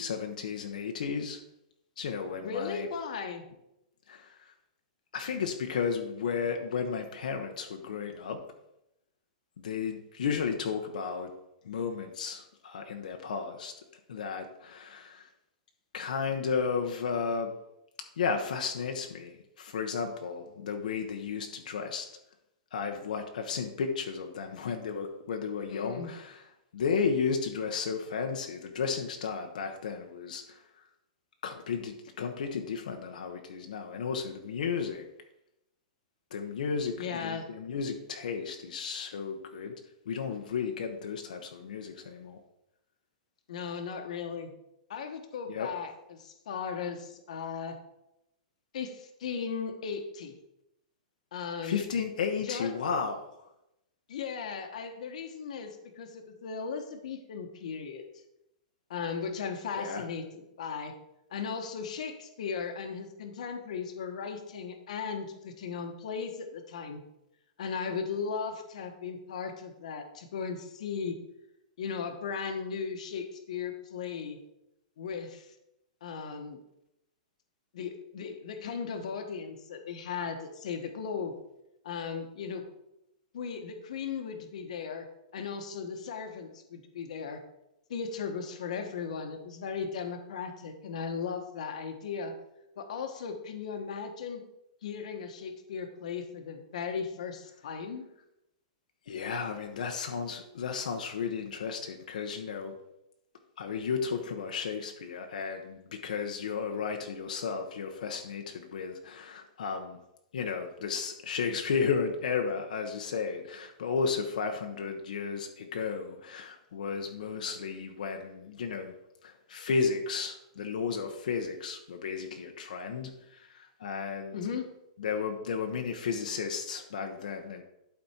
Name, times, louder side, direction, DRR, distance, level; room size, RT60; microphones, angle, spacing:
voice 1, 0.0-1.4 2.0-2.9 4.1-4.5 5.1-8.4 9.6-11.3 11.6-13.7 14.1-15.3 15.9-17.6 18.2-22.1 22.7-26.4 26.7-30.8 31.4-35.1 36.3-39.8 40.1-42.4 45.5-45.7 51.6-53.5 59.8-60.0 99.1-102.8 103.6-110.0 110.3-118.9 119.2-124.4 125.0-127.6, left 5 dB, 85° left, 4 dB, 0.9 m, -33 dB
voice 2, 2.4-3.4 25.7-26.1 37.0-37.4 43.5-44.5 44.9-47.8 48.7-50.3 51.3-51.8 52.4-52.7 54.1-58.1 58.9-60.9 61.3-67.0 67.6-71.2 71.8-74.4 75.0-75.5 76.0-76.6 77.7-81.3 81.8-82.6 83.3-85.1 85.3-87.4 87.9-92.3 92.8-94.4 94.8-98.1 124.3-124.7, left 6 dB, 60° left, 6 dB, 1.1 m, -37 dB
11.5 x 4.2 x 4.4 m, 0.86 s
supercardioid pair, 175°, 4 cm